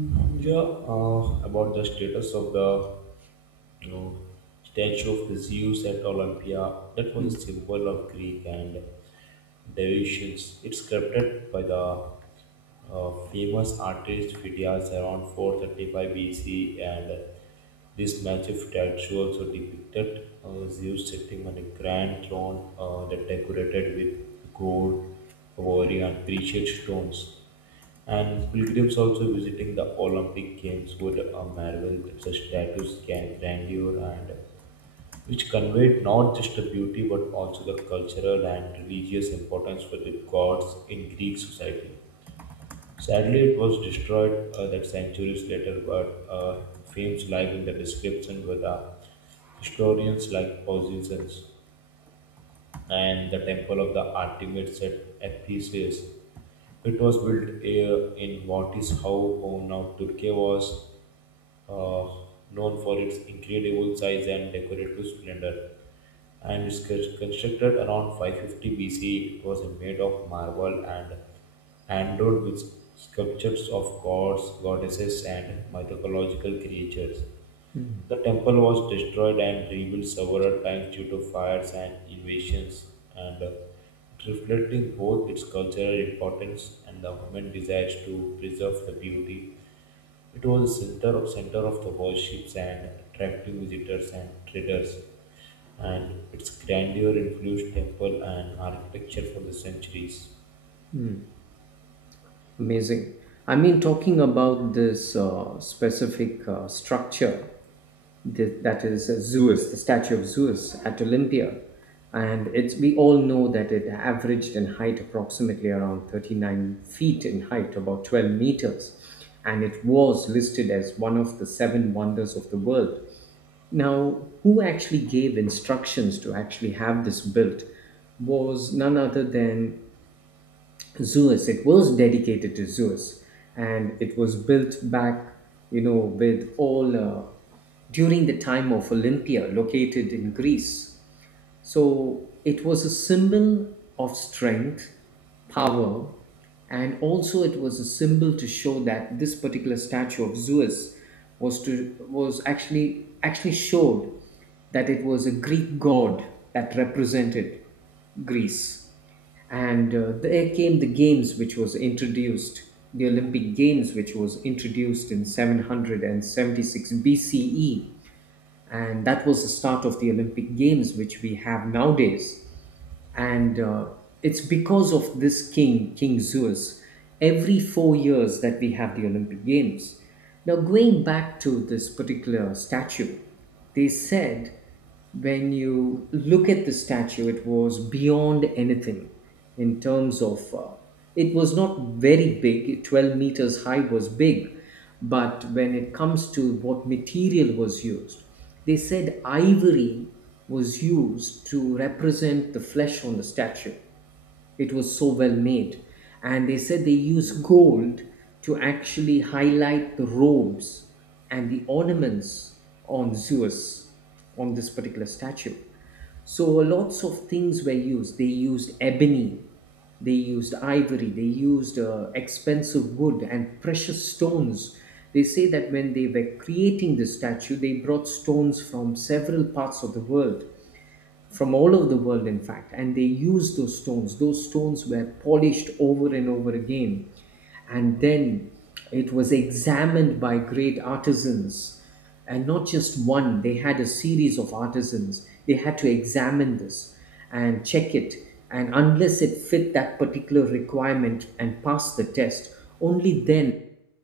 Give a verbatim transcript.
Yeah, uh, about the status of the you know, statue of the Zeus at Olympia. That was a symbol of Greek and devotions. It's sculpted by the uh, famous artist Phidias around four thirty-five B C, and this massive statue also depicted uh, Zeus sitting on a grand throne uh, that decorated with gold, ivory, and precious stones. And pilgrims also visiting the Olympic Games would uh, marvel at the statue's can grandeur and which conveyed not just the beauty but also the cultural and religious importance for the gods in Greek society. Sadly, it was destroyed uh, that centuries later, but uh, fame's live in the description with the historians like Posidonius and the temple of the Artemis at Ephesus. It was built uh, in what is how uh, now Turkey was uh, known for its incredible size and decorative splendor. And it's cons- constructed around five fifty B C. It was made of marble and adorned with sculptures of gods, goddesses, and mythological creatures. The temple was destroyed and rebuilt several times due to fires and invasions, and uh, reflecting both its cultural importance and the human desires to preserve the beauty. It was a center of center of the worships and attracting visitors and traders, and its grandeur influenced temple and architecture for the centuries. Amazing. I mean, talking about this uh, specific uh, structure, the, that is uh, Zeus, the statue of Zeus at Olympia, and it's we all know that it averaged in height approximately around thirty-nine feet in height, about twelve meters, and it was listed as one of the seven wonders of the world. Now, who actually gave instructions to actually have this built was none other than Zeus. It was dedicated to Zeus, and it was built back, you know, with all uh, during the time of Olympia, located in Greece. So it was a symbol of strength, power, and also it was a symbol to show that this particular statue of Zeus was to was actually actually showed that it was a Greek god that represented Greece. And uh, there came the games which was introduced, the Olympic Games which was introduced in seven hundred seventy-six B C E, and that was the start of the Olympic Games which we have nowadays. And uh, it's because of this king, King Zeus, every four years that we have the Olympic Games. Now, going back to this particular statue, they said when you look at the statue, it was beyond anything in terms of uh, it was not very big, twelve meters high was big, but when it comes to what material was used, they said ivory was used to represent the flesh on the statue. It was so well made. And they said they used gold to actually highlight the robes and the ornaments on Zeus, on this particular statue. So lots of things were used. They used ebony, they used ivory, they used uh, expensive wood and precious stones. They say that when they were creating the statue, they brought stones from several parts of the world, from all over the world, in fact, and they used those stones. Those stones were polished over and over again, and then it was examined by great artisans, and not just one, they had a series of artisans. They had to examine this and check it, and unless it fit that particular requirement and passed the test, only then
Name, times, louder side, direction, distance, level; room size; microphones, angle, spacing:
voice 1, 0.0-2.8 3.8-4.1 4.8-8.8 9.8-11.3 11.5-12.0 12.9-17.2 18.0-18.4 18.7-19.5 19.9-20.1 20.4-24.1 24.6-24.9 25.6-27.2 28.1-32.0 32.3-34.4 35.3-39.8 40.0-40.6 40.9-41.7 43.1-46.6 47.0-48.8 49.6-51.4 52.9-54.9 55.2-56.0 56.8-60.7 61.7-62.1 62.5-65.5 66.4-68.3 68.6-71.1 71.9-72.5 73.2-77.1 78.1-82.7 83.2-83.5 84.2-85.2 85.5-86.6 86.9-88.7 89.0-89.4 90.4-92.9 93.2-94.8 95.8-96.1 96.6-98.8 99.1-100.2, right 5 dB, 35° right, 1.8 m, -27 dB
voice 2, 42.7-43.1 52.7-52.8 77.7-78.0 100.9-101.2 102.6-103.1 103.5-107.5 108.2-111.6 112.1-123.0 123.7-127.8 128.2-129.8 130.8-133.1 133.6-135.2 135.7-137.3 137.9-140.9 141.6-144.9 145.5-146.1 146.7-150.9 151.4-154.1 154.7-157.6 158.2-158.8 159.5-162.6 162.9-167.9 168.7-172.4 173.1-173.9 174.2-176.8 177.2-179.9 180.5-183.2 183.8-184.5 185.1-189.1 189.6-190.8 191.2-198.1 198.7-200.1 200.5-203.8 204.6-205.8 206.2-208.1 208.4-210.8 211.3-212.5 212.9-213.8 214.4-215.6 216.3-219.4 220.0-230.4 231.3-237.1 237.7-238.5 238.9-241.8 242.3-246.9 247.3-248.2 248.5-252.5 252.8-253.5, right 4 dB, 10° right, 0.5 m, -23 dB
10.5 x 8.1 x 5.1 m
hypercardioid pair, 130°, 14 cm